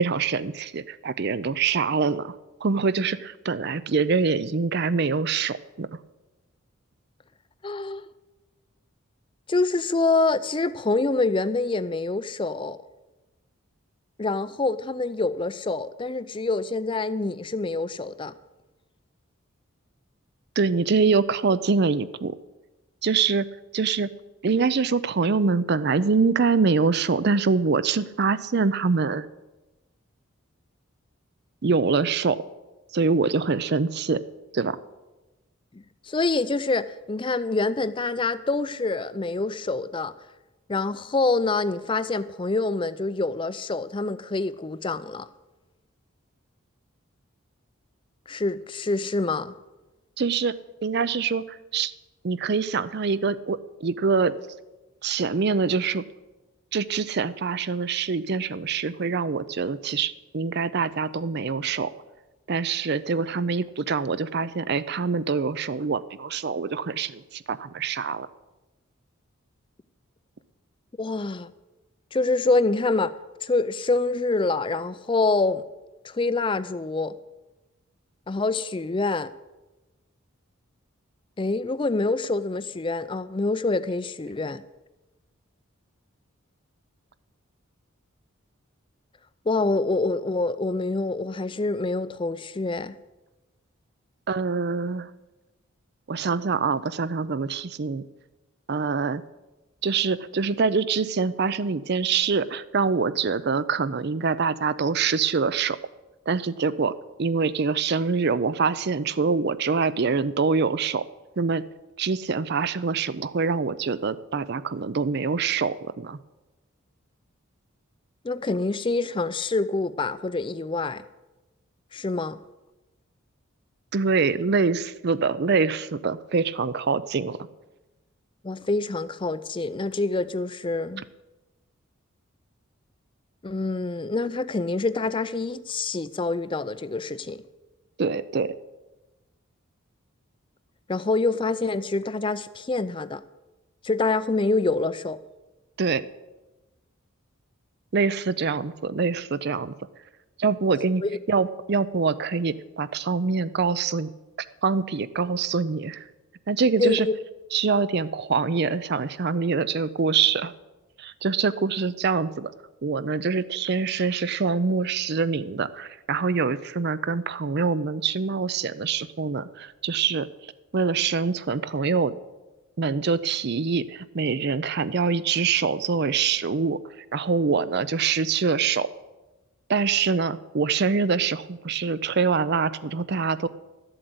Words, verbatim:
非常神奇，把别人都杀了呢？会不会就是本来别人也应该没有手呢？就是说，其实朋友们原本也没有手，然后他们有了手，但是只有现在你是没有手的。对你这又靠近了一步，就是就是应该是说朋友们本来应该没有手，但是我却发现他们有了手，所以我就很生气，对吧？所以就是你看，原本大家都是没有手的，然后呢，你发现朋友们就有了手，他们可以鼓掌了，是是是吗？就是应该是说，是你可以想象一个我一个前面的，就是这之前发生的是一件什么事，会让我觉得其实应该大家都没有手。但是结果他们一鼓掌，我就发现，哎，他们都有手，我没有手，我就很生气，把他们杀了。哇，就是说，你看嘛，吹生日了，然后吹蜡烛，然后许愿。哎，如果你没有手怎么许愿啊？没有手也可以许愿。哇，我我我我我没有，我还是没有头绪哎。嗯，我想想啊，我想想怎么提醒你。呃，就是就是在这之前发生了一件事，让我觉得可能应该大家都失去了手，但是结果因为这个生日，我发现除了我之外，别人都有手。那么之前发生了什么，会让我觉得大家可能都没有手了呢？那肯定是一场事故吧，或者意外，是吗？对，类似的，类似的，非常靠近了。哇，非常靠近。那这个就是，嗯，那他肯定是大家是一起遭遇到的这个事情，对对，然后又发现其实大家是骗他的，其实大家后面又有了手。对，类似这样子，类似这样子。要不我给你，所以要要不我可以把汤面告诉你，汤底告诉你。那这个就可以可以，是需要一点狂野的想象力的这个故事。就这故事是这样子的，我呢就是天生是双目失明的，然后有一次呢跟朋友们去冒险的时候呢，就是为了生存，朋友们就提议每人砍掉一只手作为食物，然后我呢就失去了手。但是呢，我生日的时候不是吹完蜡烛之后，大家都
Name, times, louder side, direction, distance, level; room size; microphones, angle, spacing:
voice 1, 0.0-2.3 2.6-5.9 20.6-22.3 23.0-23.5 23.7-24.1 24.4-29.3 31.6-32.4 32.9-34.2 34.5-34.8 50.2-50.5 50.8-51.9 52.2-54.3 55.0-56.0 56.7-61.9 62.5-68.3 94.3-95.1 96.1-98.0 98.7-99.2 99.8-105.8 106.3-106.9 107.2-111.0 111.4-111.6 112.0-116.2 123.9-127.4 138.0-138.5 145.8-146.0 147.9-149.7 150.4-154.1 154.6-156.0 156.5-157.1 157.5-160.5 161.0-162.5 162.8-170.3 170.7-172.1 172.8-176.8 177.1-178.9 179.7-183.5, right 5 dB, 50° right, 0.5 m, -24 dB
voice 2, 7.6-8.0 9.5-12.8 14.2-18.3 35.7-40.1 40.7-45.3 48.3-49.5 71.0-71.5 72.1-73.1 73.4-75.6 76.0-77.1 78.3-79.3 81.4-84.6 89.5-92.9 118.2-121.0 121.9-122.4 128.4-131.0 133.4-137.4 140.9-143.2 143.8-145.2 151.0-151.2 156.8-157.1, left 3 dB, 25° left, 0.4 m, -26 dB
13.0 x 7.8 x 7.9 m
head